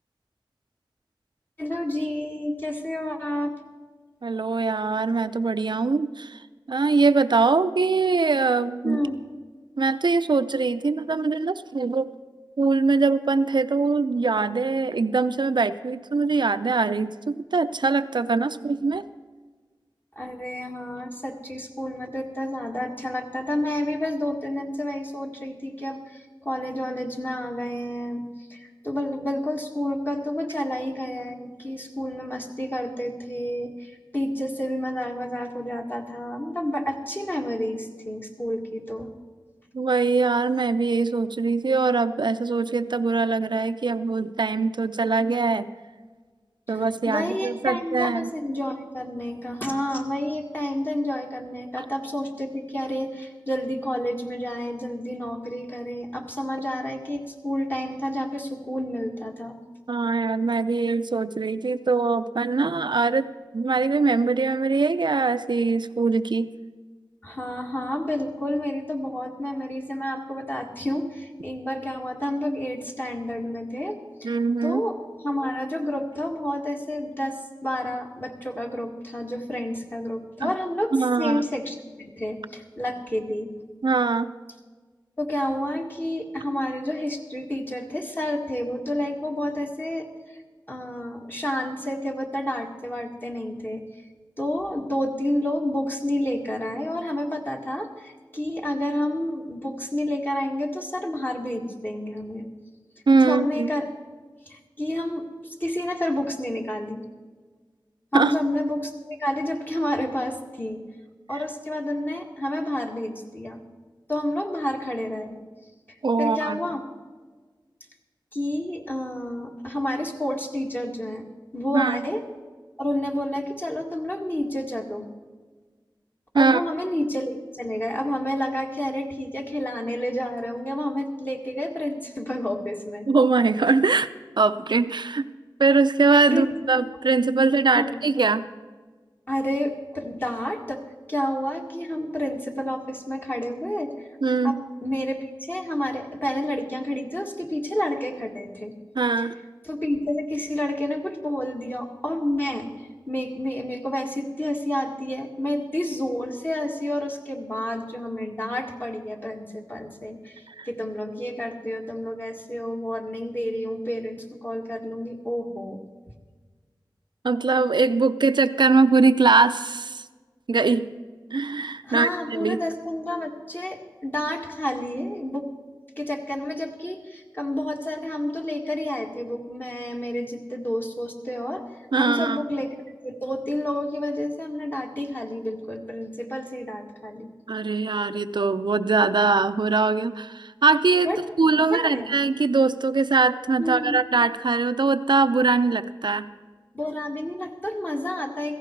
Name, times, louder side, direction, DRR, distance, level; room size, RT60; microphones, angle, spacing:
voice 1, 1.6-3.5 8.8-9.2 20.2-28.2 28.5-39.1 47.1-59.6 67.2-74.3 74.6-75.0 75.2-83.5 85.2-90.1 90.3-90.4 90.7-93.8 94.4-102.5 103.2-103.9 104.5-107.1 108.1-110.8 111.3-113.6 114.1-115.4 116.2-116.8 118.3-121.3 121.5-122.2 122.8-125.1 126.4-133.1 136.3-136.6 137.7-138.0 139.3-140.8 141.1-144.1 144.4-144.6 144.8-148.7 149.6-165.8 171.8-175.5 176.0-181.6 182.0-182.7 183.0-187.3 191.0-192.2 193.6-193.9 196.7-198.6, left 1 dB, 25° left, 0 dB, 2.1 m, -29 dB
voice 2, 4.2-6.4 6.7-9.0 9.8-12.1 12.6-19.0 39.7-45.7 46.7-48.3 51.8-51.9 59.9-63.3 63.5-66.5 74.2-74.8 80.4-80.5 80.9-81.4 83.8-84.3 103.1-103.7 108.1-108.3 116.0-116.6 121.7-122.0 126.3-126.6 133.1-134.1 134.4-135.3 135.6-138.5 144.2-144.6 149.0-149.4 160.5-160.7 167.2-170.1 170.5-170.9 171.3-172.6 181.9-182.4 187.5-191.1 191.4-196.3, right 4 dB, 70° right, 12 dB, 0.6 m, -22 dB
16.5 x 15.0 x 4.7 m, 1.4 s
wide cardioid pair, 55°, 8 cm